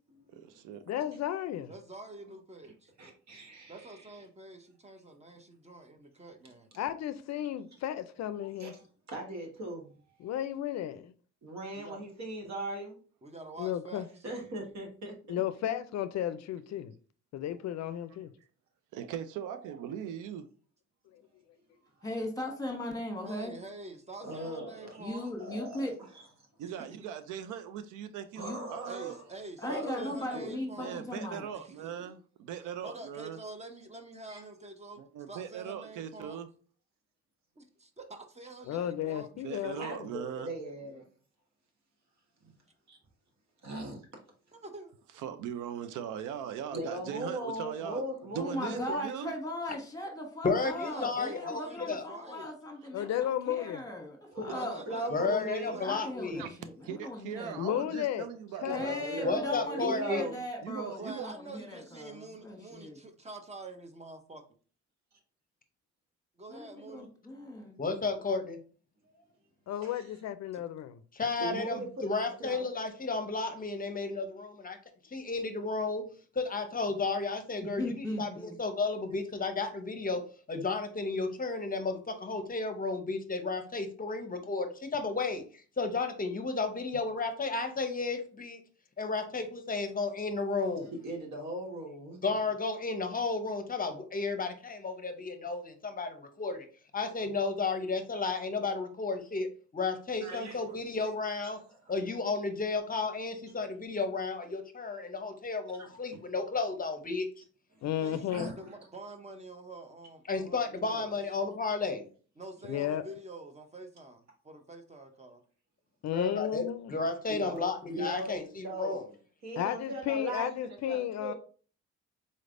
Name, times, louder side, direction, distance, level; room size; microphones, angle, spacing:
voice 1, 0.3-0.8 18.9-20.5 26.6-29.2 30.8-33.4 35.0-36.5 39.3-40.5 45.2-49.3 56.4-56.6 56.8-59.3 60.6-61.3, right 9 dB, 90° right, 0.5 m, -40 dB
voice 2, 0.9-1.7 6.8-8.7 10.2-11.1 13.6-14.0 15.3-16.9 17.3-18.3 38.7-40.1 52.9-53.8 57.6-58.3 58.6-58.8 69.7-71.0 107.8-108.5 112.6-113.0 116.0-116.9 119.6-121.3, left 11 dB, 60° left, 0.4 m, -33 dB
voice 3, 1.7-2.9 3.7-6.7 11.7-12.1 13.2-14.3 23.2-25.3 26.6-26.7 27.0-27.1 28.8-31.0 31.5-32.1 32.6-35.0 35.3-36.4 37.6-39.3 39.5-39.9 44.5-44.9 46.0-46.1 46.4-46.7 50.8-52.5 54.5-56.0 61.0-64.4 66.4-67.1 70.5-70.6 100.3-101.1 108.0-111.2 112.4-115.4 116.4-116.5, right 2 dB, 20° right, 0.7 m, -47 dB
voice 4, 3.0-3.9 8.6-9.9 11.4-13.0 14.2-15.1 24.2-25.0 25.4-25.8 28.4-29.2 29.7-30.5 34.3-34.4 39.8-41.0 42.9-43.0 43.6-44.0 46.7-48.9 54.3-55.8 58.6-60.4 69.1-69.2 69.8-70.0 71.4-72.7 91.0-92.2 100.2-100.6 101.4-101.5 105.8-105.9 108.1-108.7 117.3-117.7 117.9-119.0 119.4-121.3, right 1 dB, 65° right, 1.4 m, -39 dB
voice 5, 22.0-23.6 25.0-25.9 28.4-28.6 29.6-31.5 48.4-54.8 55.8-57.6 58.7-63.0 66.5-67.8 77.6-78.6, left 1 dB, 10° left, 1.3 m, -38 dB
voice 6, 50.4-51.6 51.9-52.1 55.1-56.5 59.2-60.2 67.8-68.6 71.1-74.8 75.1-76.1 76.3-80.2 80.5-88.6 89.0-90.9 92.2-96.7 96.9-99.5 99.7-101.6 101.9-107.3 110.3-112.1 116.1-119.0, left 3 dB, 30° left, 0.7 m, -33 dB
4.0 x 3.2 x 2.5 m
cardioid pair, 90°, 30 cm